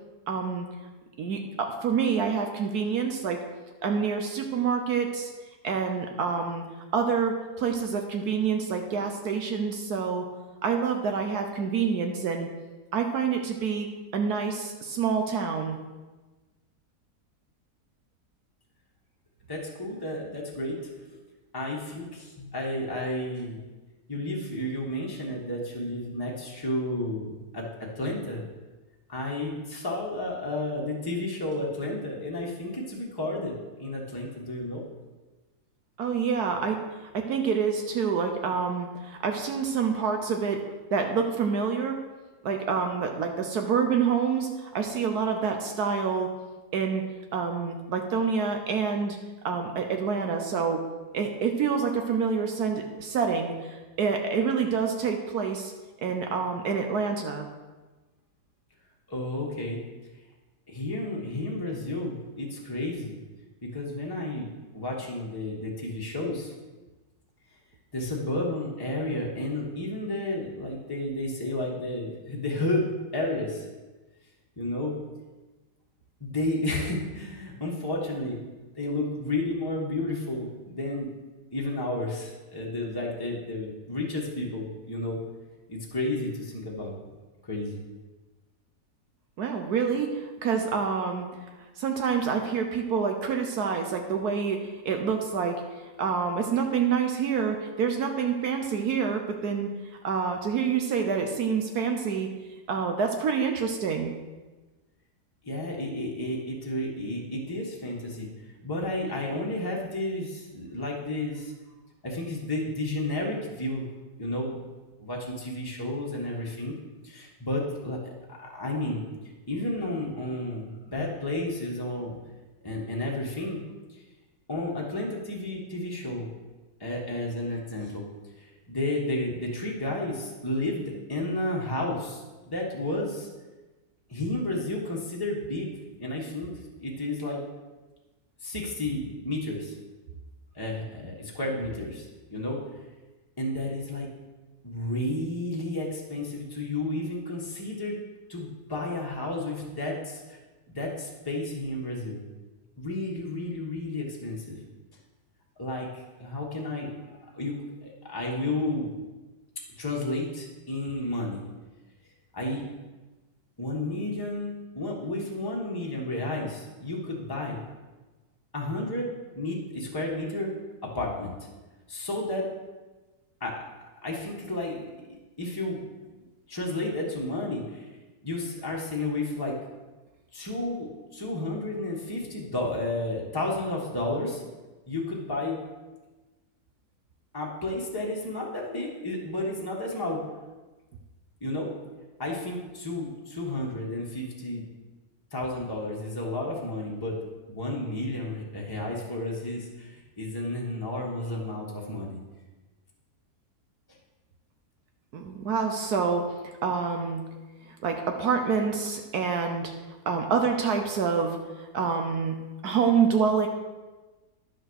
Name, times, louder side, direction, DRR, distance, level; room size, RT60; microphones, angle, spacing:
voice 1, 0.3-0.7 1.2-3.4 3.8-5.3 5.6-6.6 6.9-10.3 10.6-12.5 12.9-15.8 36.0-40.6 40.9-42.0 42.4-46.3 46.7-47.0 47.3-49.2 49.4-50.8 51.1-55.7 56.0-57.5 89.4-91.3 91.8-99.7 100.0-102.3 102.7-104.1 205.1-206.3 206.6-207.2 207.7-209.7 210.1-212.4 212.6-213.5, right 6 dB, 70° right, 4 dB, 1.3 m, -27 dB
voice 2, 19.5-20.8 21.5-23.6 24.1-27.7 27.9-28.4 29.1-34.8 59.1-59.8 60.7-63.1 63.6-66.5 67.9-73.6 74.6-75.0 76.2-78.4 78.7-81.1 81.5-85.2 85.7-87.0 87.5-87.8 105.4-111.5 112.0-113.9 114.2-114.6 115.0-116.7 117.0-119.1 119.5-122.2 122.6-123.6 124.5-126.3 126.8-128.0 128.4-133.3 134.1-135.7 136.0-136.5 136.8-137.4 138.4-139.7 140.5-142.6 143.4-144.1 144.6-148.0 148.3-150.4 150.7-152.2 152.8-154.6 155.6-155.9 156.2-156.9 157.3-158.9 159.8-161.5 162.3-162.6 163.6-167.6 168.5-170.5 170.8-171.3 171.9-172.4 173.4-173.6 174.0-175.8 176.5-177.9 178.2-179.6 180.3-184.4 184.9-185.6 187.3-190.2 191.4-191.7 192.2-194.6 195.3-197.2 197.5-202.2, left 1 dB, 15° left, -2 dB, 1.5 m, -32 dB
10.5 x 5.8 x 6.4 m, 1.2 s
omnidirectional pair, 1.7 m